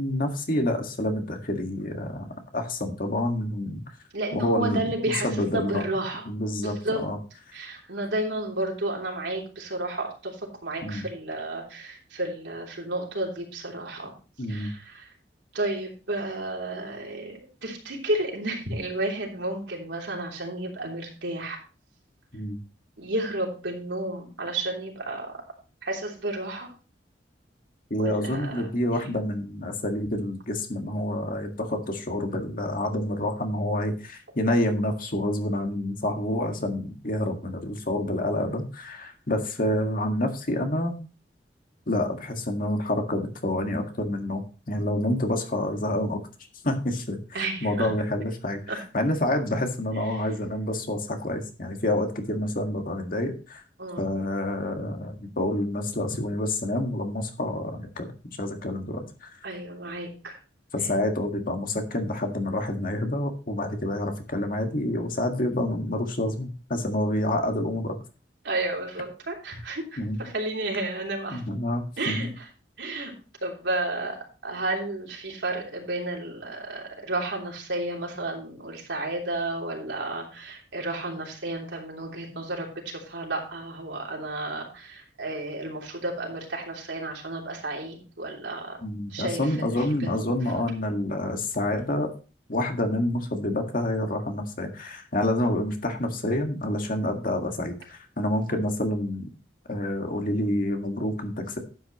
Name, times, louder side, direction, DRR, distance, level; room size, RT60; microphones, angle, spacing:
voice 1, 0.0-2.3 2.5-3.8 4.3-5.8 6.3-6.7 7.0-7.2 10.8-11.0 14.4-14.7 22.3-22.6 27.9-41.0 41.9-46.2 46.6-53.6 54.0-58.1 58.4-59.3 60.7-68.0 70.0-70.2 71.3-72.3 88.8-92.1 92.5-99.3 99.7-101.6, left 1 dB, 50° left, 4 dB, 1.8 m, -28 dB
voice 2, 4.1-6.2 6.6-7.0 7.5-14.1 14.5-15.1 15.5-21.6 23.0-25.4 25.8-26.7 28.0-29.1 47.3-47.9 48.7-48.8 53.8-54.1 59.4-60.4 68.4-71.4 72.0-72.5 72.8-73.1 73.4-74.2 74.4-88.8 89.1-90.3, right 2 dB, 85° right, 0 dB, 3.2 m, -32 dB
11.5 x 9.0 x 3.1 m, 0.35 s
head